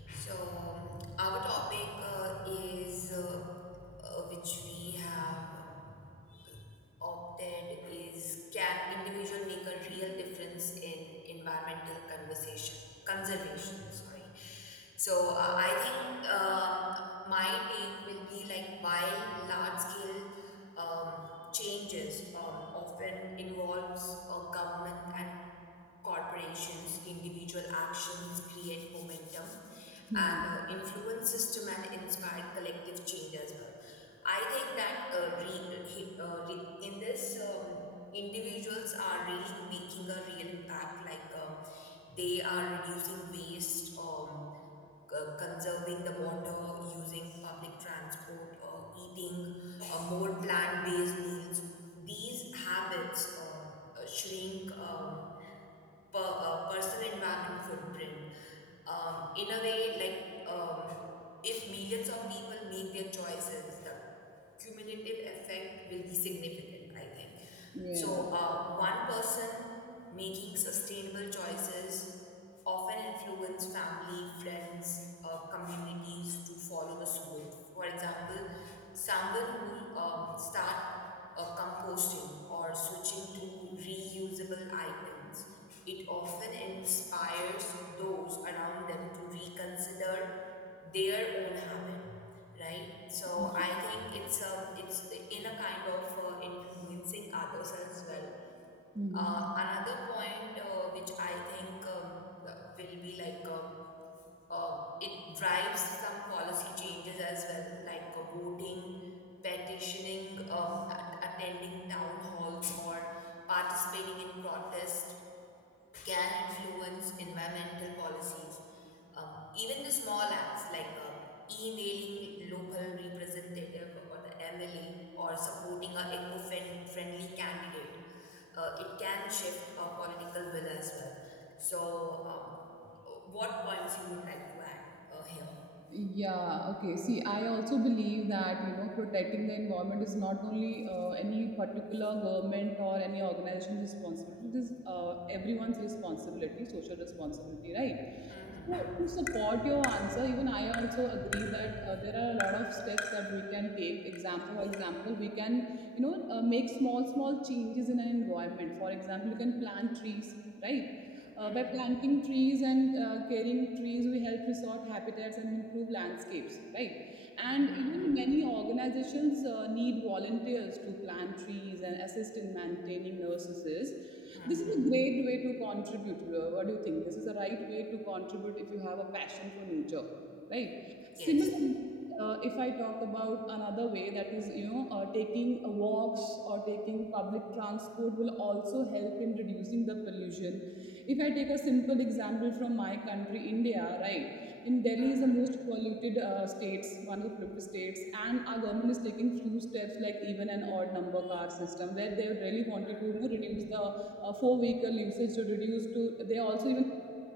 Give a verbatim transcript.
So, our topic uh, is uh, uh, which we have opted is, can individual make a real difference in environmental conversation conservation? Sorry. So uh, I think um my take will be like, while large scale um, changes um, often involves uh, government and corporations, individual actions create momentum and uh, influence system and inspire collective change as well. I think that uh, re, he- uh, re, in this, um, individuals are really making a real impact. Like um, they are reducing waste, um, uh, conserving the water, using public transport, uh, eating uh, more plant-based meals. These habits um, uh, shrink um, per, uh, personal environment footprint. Um, in a way, like um, if millions of people make their choices, the cumulative effect will be significant, I think. Yeah. So, uh, one person making sustainable choices often influence family, friends, uh, communities to follow the suit. For example, someone who um, start uh, composting or switching to reusable items, it often inspires those around them to reconsider their own habit, right? So I think it's a it's in a kind of uh, influencing others as well. Uh, another point uh, which I think um, will be like, um, uh, it drives some policy changes as well, like uh, voting, petitioning, um, a- attending town halls, or participating in protests can influence environmental policies. Um, even the small acts like uh, emailing local representative or the M L A, or supporting a eco-friendly candidate, uh, it can shift a political will as well. So, um, what points you would like to add uh, here? Yeah, okay. See, I also believe that you know protecting the environment is not only uh, any particular government or any organization's responsibility. It is uh, everyone's responsibility, social responsibility, right? So to support your answer, even I also agree that uh, there are a lot of steps that we can take. Example, for example, we can you know uh, make small small changes in an environment. For example, you can plant trees, right? Uh, by planting trees and uh, caring trees, we help restore habitats and improve landscapes, right? And even many organizations uh, need volunteers to plant trees and assist in maintaining nurseries. This is a great way to contribute. Uh, What do you think? This is the right way to contribute if you have a passion for nature, right? Yes. Similarly, uh, if I talk about another way, that is, you know, uh, taking uh, walks or taking public transport will also help in reducing the pollution. If I take a simple example from my country, India, right? In Delhi is the most polluted uh, states, one of the polluted states, and our government is taking few steps like even an odd number car system where they really wanted to you know, reduce the uh, four vehicle usage to reduce to. They also even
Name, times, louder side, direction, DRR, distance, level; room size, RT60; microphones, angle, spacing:
voice 1, 0.0-5.9 6.3-6.6 7.0-21.3 21.5-25.4 26.0-37.8 38.1-44.5 45.1-51.6 52.0-55.6 56.1-61.0 61.4-64.0 64.6-69.8 70.1-72.1 72.7-80.9 81.4-85.4 85.7-90.3 90.8-92.2 92.5-98.3 99.1-103.8 104.5-109.1 109.4-115.0 115.9-118.9 119.1-121.2 121.5-132.5 133.1-135.6 148.3-148.9 150.3-150.4 152.9-153.0 154.3-154.8 161.4-161.7 167.4-168.1 174.3-174.8 181.2-181.5 195.0-195.1 201.3-201.4 202.8-203.0, left 3 dB, 45° left, 4 dB, 3.8 m, -39 dB
voice 2, 30.1-30.4 67.7-68.2 93.4-93.5 98.9-99.4 135.9-148.0 148.6-155.7 156.0-160.3 160.6-160.9 161.2-180.1 180.5-180.7 181.3-181.7 182.1-206.8, right 1 dB, 30° right, 4 dB, 1.5 m, -34 dB
Tap, 149.3-149.4 149.8-150.0 150.7-150.9 151.3-151.5 152.4-152.6 153.0-153.2 154.1-154.2 154.7-154.8, left 4 dB, 90° left, 2.6 m, -37 dB
24.5 x 23.5 x 8.1 m, 2.8 s
head